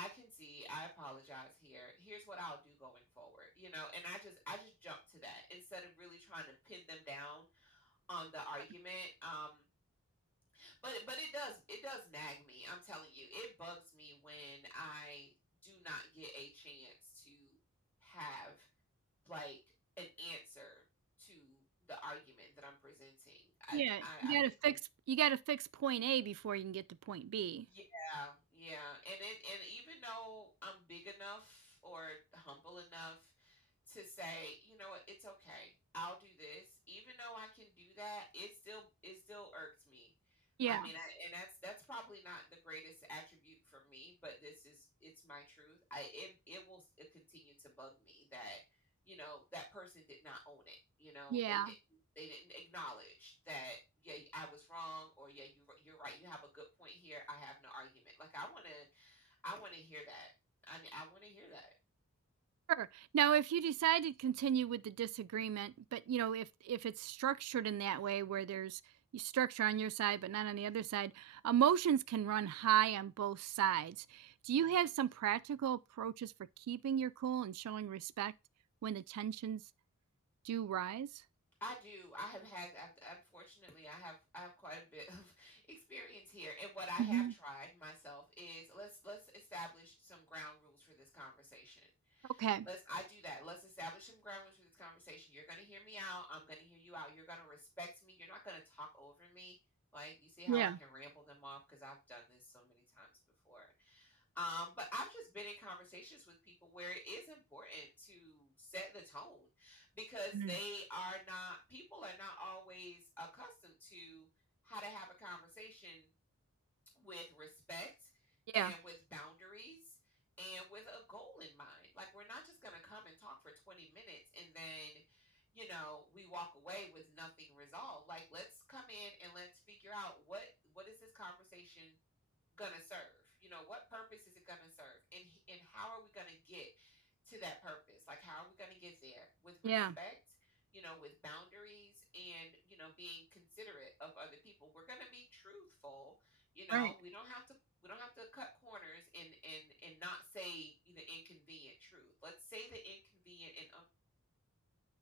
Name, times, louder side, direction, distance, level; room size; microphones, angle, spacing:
voice 1, 0.0-9.6 10.5-15.3 15.6-17.6 18.0-18.7 19.2-19.6 20.0-20.8 21.2-21.6 21.9-24.8 27.7-40.1 40.7-46.8 47.1-48.6 49.1-53.8 54.0-60.3 60.7-61.7 74.6-74.7 81.6-99.5 99.9-103.1 103.4-114.3 114.6-116.1 117.0-118.1 118.5-119.8 120.4-123.4 123.7-132.0 132.6-140.1 140.7-147.5 147.8-153.8, equal, 10° left, 2.7 m, -50 dB
voice 2, 23.7-24.7 25.1-27.7 40.6-40.9 51.3-51.7 62.7-68.8 69.1-76.3 76.7-78.3 78.8-79.6 80.5-81.1 87.0-87.3 92.4-92.7 100.5-100.8 110.3-110.5 118.5-118.7 139.6-140.0 146.7-146.9, right 10 dB, 90° right, 0.3 m, -35 dB
8.7 x 4.1 x 3.6 m
head